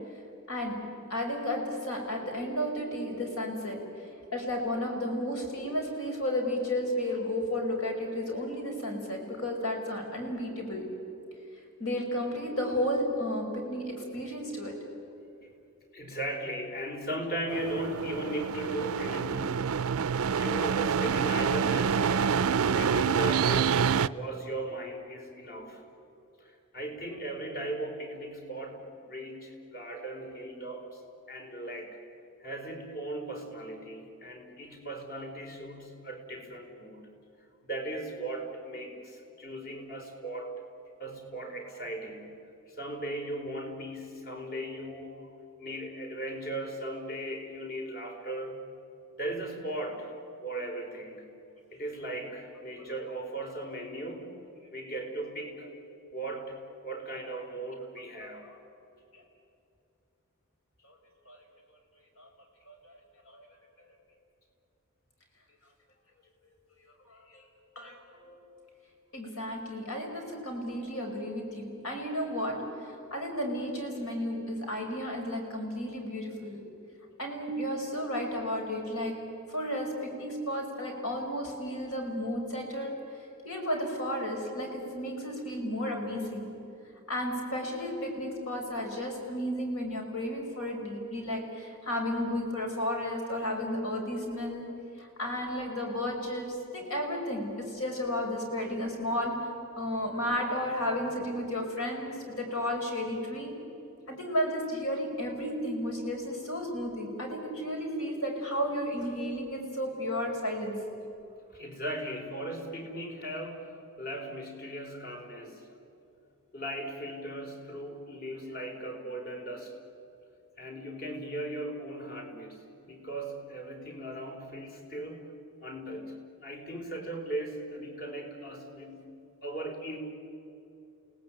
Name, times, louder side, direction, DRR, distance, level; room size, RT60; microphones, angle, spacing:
voice 1, 1.1-3.8 4.3-10.8 11.8-14.7 25.4-25.5 59.1-59.2 60.8-61.0 61.3-61.4 62.2-62.3 62.7-62.9 63.3-63.4 67.0-67.4 67.8-68.5 69.1-76.6 77.2-79.2 79.5-82.9 83.4-86.5 87.1-94.7 95.0-99.3 99.8-103.5 104.1-110.8, equal, 70° left, 2 dB, 5.7 m, -33 dB
voice 2, 15.9-19.7 20.4-25.8 26.4-31.0 31.3-32.0 32.4-37.1 37.6-40.5 41.0-42.4 42.7-45.3 45.6-48.6 49.2-50.1 50.4-51.4 51.7-54.3 54.7-55.7 56.1-56.6 56.8-58.5 111.5-115.7 116.5-119.7 120.6-125.2 125.6-126.1 126.4-129.1 129.4-130.0, right 1 dB, 45° left, 2 dB, 4.6 m, -38 dB
sound 1, 17.5-24.1, right 6 dB, 80° right, 0.5 m, -27 dB
29.5 x 18.5 x 9.1 m, 2.7 s
head